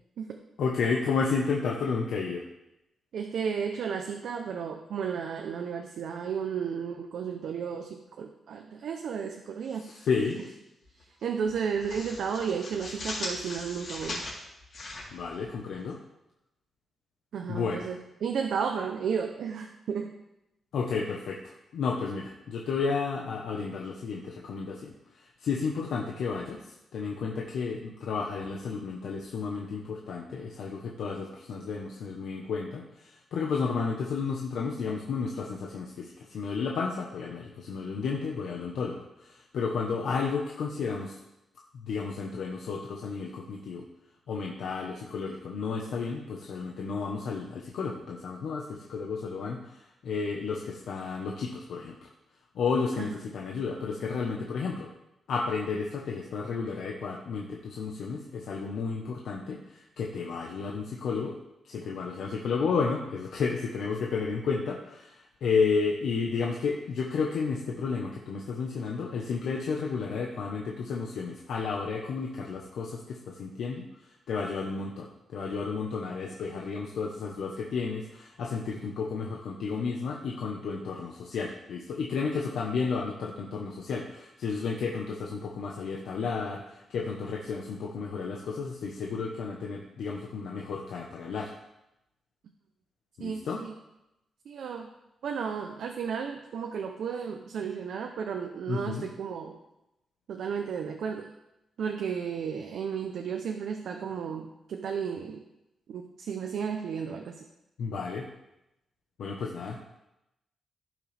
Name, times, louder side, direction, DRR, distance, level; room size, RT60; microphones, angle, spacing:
voice 1, 0.6-2.4 9.8-10.4 15.1-16.0 17.5-17.9 20.7-24.9 25.4-41.2 41.7-43.8 44.3-52.1 52.5-54.9 55.3-61.3 61.6-73.8 74.3-91.5 93.2-93.6 98.7-99.1 107.8-108.3 109.2-110.0, left 5 dB, 75° left, -1 dB, 1.1 m, -32 dB
voice 2, 3.1-10.0 11.2-14.2 17.3-20.1 53.0-53.1 93.2-93.7 94.5-94.9 95.2-99.6 100.3-101.3 101.8-105.4 105.9-107.4, right 6 dB, 65° right, 4 dB, 0.7 m, -33 dB
sound 1, 9.6-10.5 10.8-11.0 11.4-15.9, left 2 dB, 50° left, 3.7 m, -40 dB
16.0 x 6.1 x 3.5 m, 0.89 s
wide cardioid pair, 170°, 0 cm